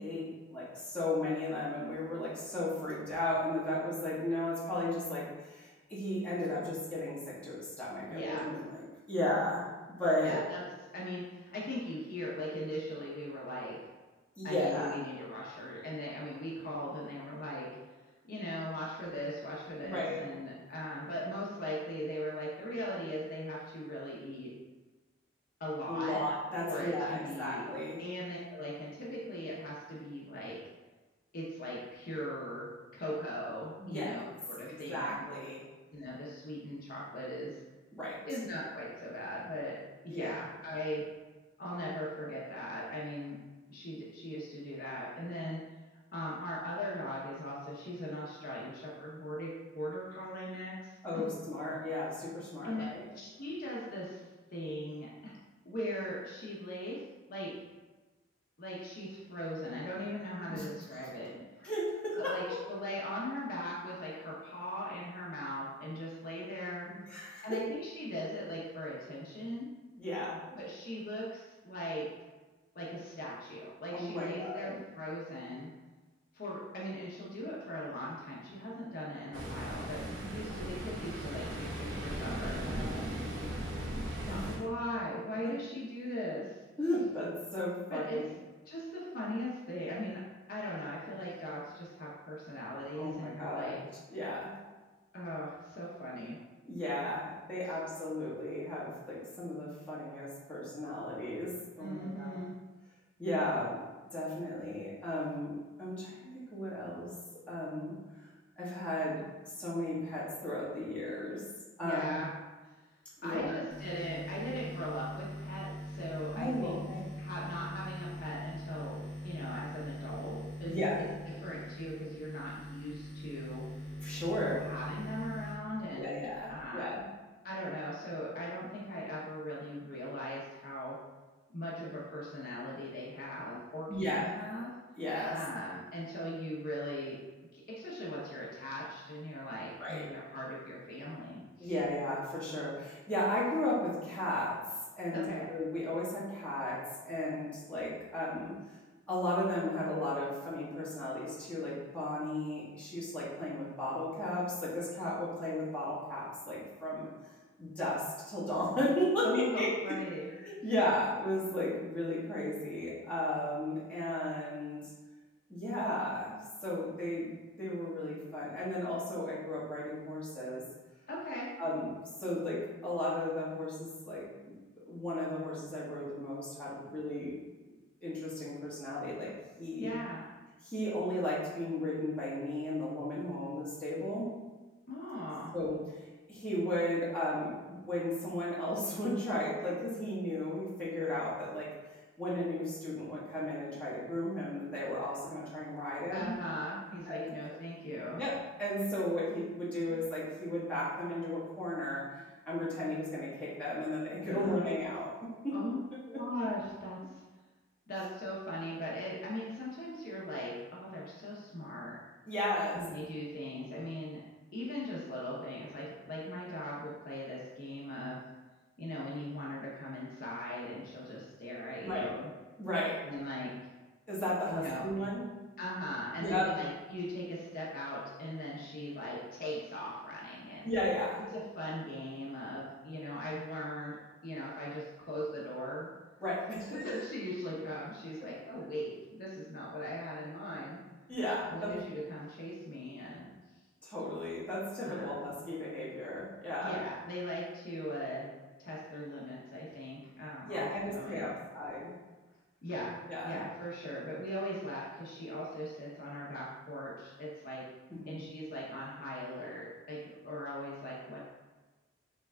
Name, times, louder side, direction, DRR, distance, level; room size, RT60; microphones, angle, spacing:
voice 1, 0.0-9.7 10.0-10.4 14.4-14.9 19.8-20.2 25.9-28.0 33.8-34.1 34.8-35.6 37.9-38.2 40.1-40.3 51.0-53.0 60.5-60.6 61.6-62.3 66.9-67.6 70.0-70.6 73.9-74.8 84.3-84.4 86.8-88.3 92.9-93.7 94.1-94.5 96.6-101.5 101.8-102.4 103.2-103.8 104.1-107.1 107.5-107.9 108.6-111.4 111.8-112.1 113.2-113.5 116.3-117.1 120.7-121.0 124.0-124.7 126.0-127.0 133.9-134.3 135.0-135.4 139.8-140.1 141.6-144.6 144.9-146.8 147.0-148.5 149.1-157.1 157.6-159.7 160.4-164.8 165.5-167.3 167.6-170.6 171.6-171.9 172.2-174.6 174.8-177.4 178.0-179.3 179.6-179.9 180.6-184.3 185.5-186.0 186.3-191.7 192.2-196.4 197.1-197.3 198.2-198.3 198.6-205.1 205.4-205.5 212.3-212.8 221.8-222.0 222.6-223.0 224.1-225.2 226.2-226.5 230.6-231.2 236.2-236.9 241.1-241.7 243.8-246.8 250.5-251.9 253.1-253.4 257.9-258.2, left 1 dB, 5° left, -10 dB, 1.4 m, -35 dB
voice 2, 8.1-8.5 10.2-10.6 10.9-13.8 14.4-17.8 18.3-24.5 25.6-26.2 26.6-27.7 28.0-30.6 31.3-35.3 35.9-37.6 38.2-39.8 40.0-41.1 41.6-43.4 43.7-45.6 46.1-51.2 52.6-55.4 55.6-57.0 57.3-57.6 58.6-61.4 62.2-66.9 67.4-69.7 70.5-72.1 72.7-75.7 76.3-83.0 84.3-86.6 87.9-88.3 88.7-93.8 95.1-96.4 97.6-97.7 101.8-102.5 111.8-112.3 112.6-112.8 113.2-116.8 117.2-123.6 124.6-127.0 127.4-131.0 131.5-134.7 135.3-137.2 137.5-141.7 145.1-145.4 159.2-160.3 171.1-171.5 179.8-180.3 184.9-185.5 196.1-198.2 199.9-200.0 204.3-204.7 205.5-205.8 206.1-207.2 207.9-212.0 212.7-214.2 214.5-218.2 218.8-222.3 223.0-223.6 224.5-224.8 225.6-230.7 231.3-235.9 236.6-240.8 241.5-243.3 244.8-245.1 246.6-248.3 248.6-251.3 252.6-257.7 258.1-261.2, equal, 50° left, -5 dB, 0.8 m, -40 dB
Ocean, 79.3-84.6, equal, 90° right, 1.0 m, -38 dB
sound 1, 113.7-126.6, equal, 75° left, 1.2 m, -43 dB
5.9 x 3.4 x 2.2 m, 1.2 s
head